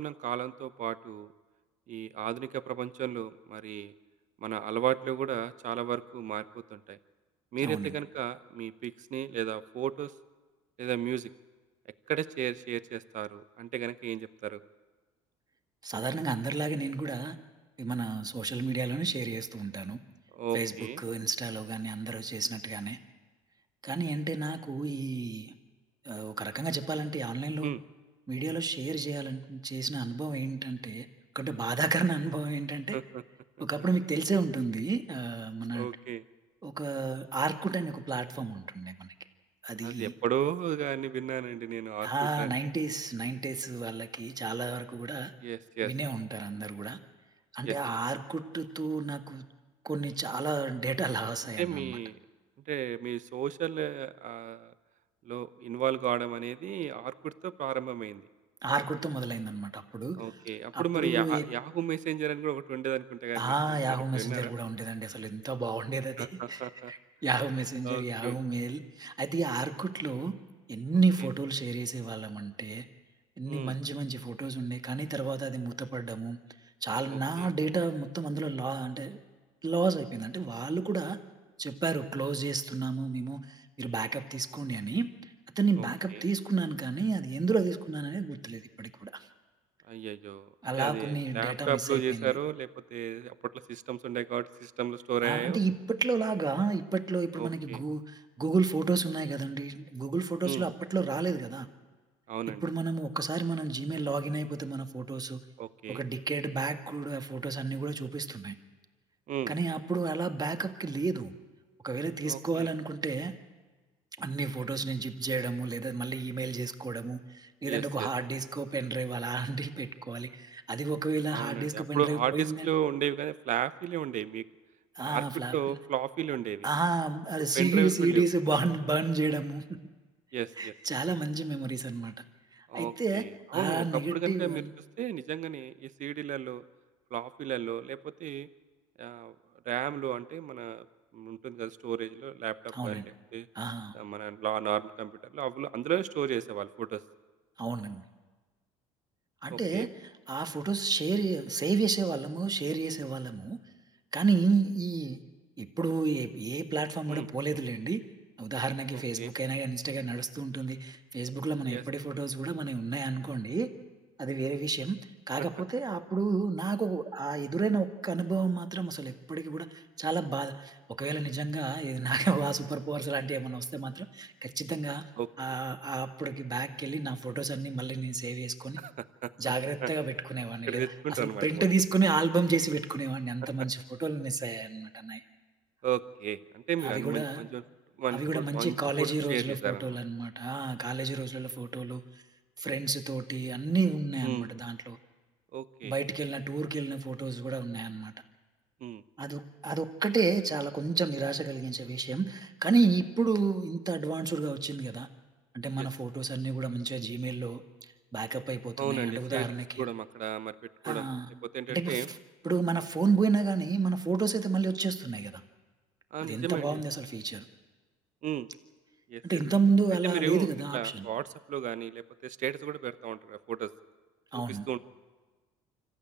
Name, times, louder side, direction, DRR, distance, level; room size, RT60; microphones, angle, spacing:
voice 1, 0.0-1.3 1.9-3.9 4.4-7.0 7.5-10.1 10.8-11.3 12.1-14.6 20.3-21.0 27.6-27.8 32.9-33.2 35.7-36.2 39.8-42.7 45.4-45.9 47.6-47.8 51.6-52.2 52.7-54.7 55.2-58.3 60.2-64.5 66.2-66.9 67.8-68.4 71.2-71.3 73.5-73.8 77.1-77.5 85.8-86.3 89.9-90.5 90.8-93.4 93.7-95.6 97.4-97.8 100.4-100.7 102.3-102.7 105.6-106.1 109.3-109.5 112.2-112.7 117.7-118.1 121.3-124.4 125.0-125.2 125.5-126.7 127.5-128.2 130.3-130.7 132.7-134.6 135.0-136.6 137.1-138.5 139.0-139.3 139.6-140.9 141.1-143.5 143.9-147.0 149.5-149.9 157.1-157.3 158.9-159.3 161.7-161.8 165.4-165.5 175.2-175.6 178.8-178.9 179.2-179.3 179.8-179.9 180.7-181.6 183.6-183.7 185.8-187.6 188.0-190.0 194.2-194.5 195.5-195.9 198.8-199.0 205.7-205.9 208.8-210.5 210.8-211.1 211.4-212.1 216.1-216.8 218.2-218.5 219.1-219.2 220.0-223.7 224.3-224.8, right 11 dB, 50° right, 16 dB, 0.9 m, -34 dB
voice 2, 15.8-17.3 17.8-20.0 20.5-20.7 21.0-23.0 23.8-25.5 26.1-27.7 28.3-31.1 31.4-33.0 33.6-35.9 36.6-39.1 39.6-40.1 42.0-45.3 45.8-47.0 47.5-49.5 49.9-51.9 58.6-60.2 60.7-61.5 63.4-66.6 66.9-67.0 67.2-70.4 70.7-72.9 73.4-76.4 76.8-79.2 79.6-81.2 81.6-83.5 83.8-85.1 85.6-89.1 90.6-92.2 95.2-95.8 96.0-98.0 98.4-101.7 102.6-105.4 105.9-108.5 109.5-111.3 111.8-113.3 114.2-117.2 117.6-122.7 125.0-125.5 126.6-129.8 130.6-132.1 132.7-133.2 133.5-134.7 142.8-143.0 143.6-143.9 147.6-148.0 149.4-149.9 150.3-153.6 154.1-155.2 155.6-158.0 158.4-163.7 164.2-165.0 165.3-169.7 170.0-175.1 175.4-178.8 179.4-185.2 186.8-187.4 188.1-192.0 192.6-195.0 195.8-198.1 199.2-205.1 205.5-207.6 208.1-209.6 210.8-211.3 211.7-212.1 212.5-215.3 216.2-217.4 219.2-221.1 224.3-224.7, right 4 dB, 25° right, 8 dB, 1.8 m, -31 dB
25.0 x 15.0 x 8.8 m, 1.3 s
hypercardioid pair, 65°, 16 cm